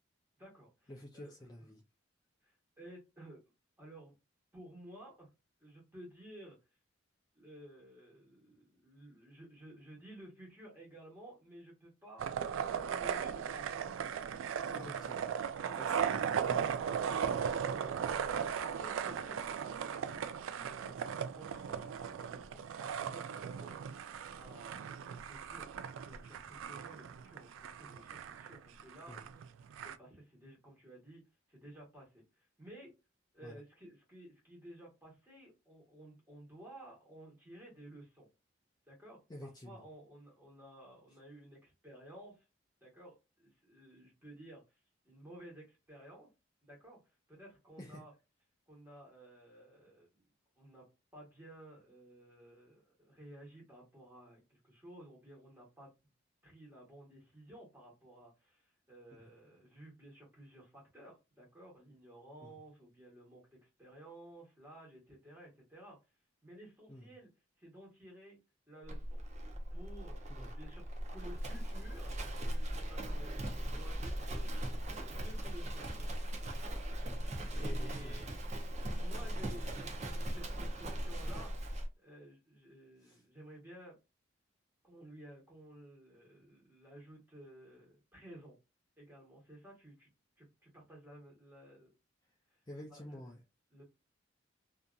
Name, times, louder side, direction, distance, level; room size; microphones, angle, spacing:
voice 1, 0.4-1.3 2.4-3.4 3.8-4.1 4.5-5.3 5.6-6.6 7.3-13.8 14.6-14.9 17.3-29.1 29.8-31.2 31.5-32.9 33.3-38.3 38.9-42.5 42.8-46.3 46.6-48.1 48.7-50.2 50.6-50.8 51.1-55.9 56.4-66.0 66.4-67.3 67.6-68.4 68.7-69.2 69.7-72.1 72.4-74.5 75.1-76.1 76.4-78.4 78.9-84.0 84.8-88.6 89.0-90.1 90.4-91.9 92.5-92.6 92.9-93.1 93.7-93.8, right 1 dB, 10° right, 1.3 m, -55 dB
voice 2, 0.9-1.8 14.7-15.3 15.7-16.8 29.1-29.2 33.4-33.6 39.3-39.8 47.8-48.0 59.2-59.3 62.4-62.5 66.9-67.1 70.3-70.5 77.6-78.3 83.0-83.2 92.2-92.3 92.7-93.4, left 1 dB, 20° left, 0.4 m, -50 dB
sound 1, 12.2-29.9, right 7 dB, 80° right, 0.3 m, -37 dB
Livestock farm animals working animals, 68.9-81.9, equal, 35° right, 0.6 m, -39 dB
2.7 x 2.5 x 2.3 m
head